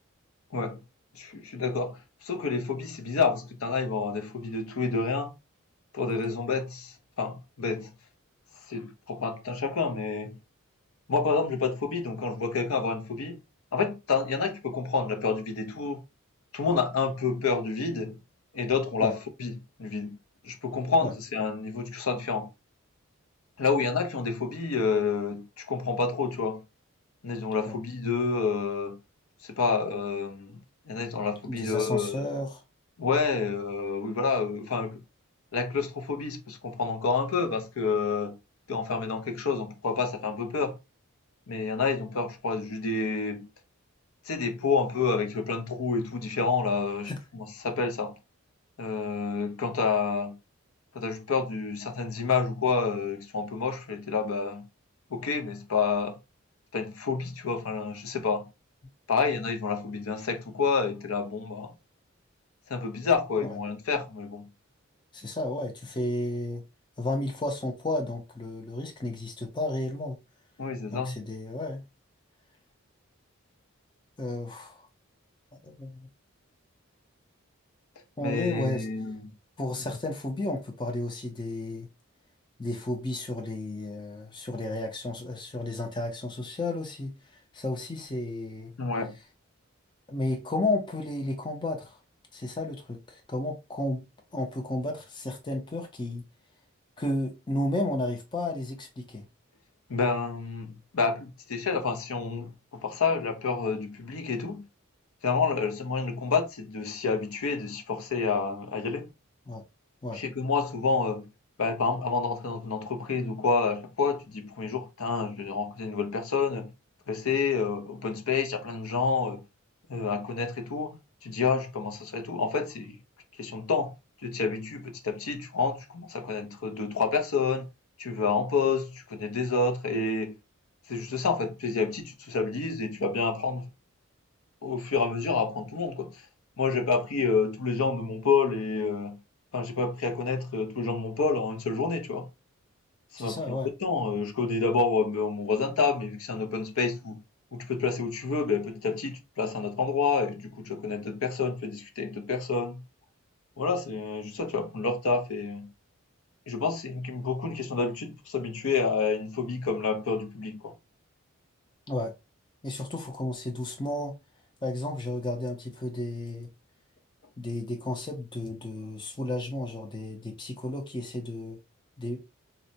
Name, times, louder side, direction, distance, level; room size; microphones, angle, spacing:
voice 1, 1.1-5.3 5.9-7.9 8.7-10.4 11.1-13.4 13.7-16.0 16.5-18.2 18.5-20.2 20.4-22.5 23.6-26.6 27.2-29.0 29.4-30.6 30.9-32.2 33.0-35.0 35.5-38.4 38.7-40.8 41.5-43.5 44.3-48.1 48.8-50.4 50.9-54.7 55.1-56.2 56.7-58.5 59.1-61.7 62.7-64.5 70.6-71.1 78.2-79.2 88.8-89.2 99.9-104.6 105.2-109.1 110.1-111.3 111.6-116.7 117.1-119.4 119.9-123.0 123.4-123.9 124.2-127.6 128.0-130.3 130.9-133.7 134.6-136.2 136.6-139.2 139.5-142.3 143.1-147.2 147.5-152.8 153.6-155.7 156.5-160.7, left 4 dB, 80° left, 0.6 m, -29 dB
voice 2, 31.5-32.6 47.1-47.2 63.4-63.5 65.1-66.6 67.0-70.2 70.9-71.8 74.2-74.8 75.6-76.0 78.2-78.9 79.6-81.9 82.6-87.1 87.5-88.7 90.1-92.0 92.3-94.1 94.3-96.2 97.0-99.3 109.5-109.6 110.0-110.2 143.2-143.7 161.9-162.1 162.6-164.1 164.6-166.5 167.4-171.6 172.0-172.2, left 2 dB, 20° left, 0.5 m, -32 dB
4.0 x 2.1 x 2.7 m
head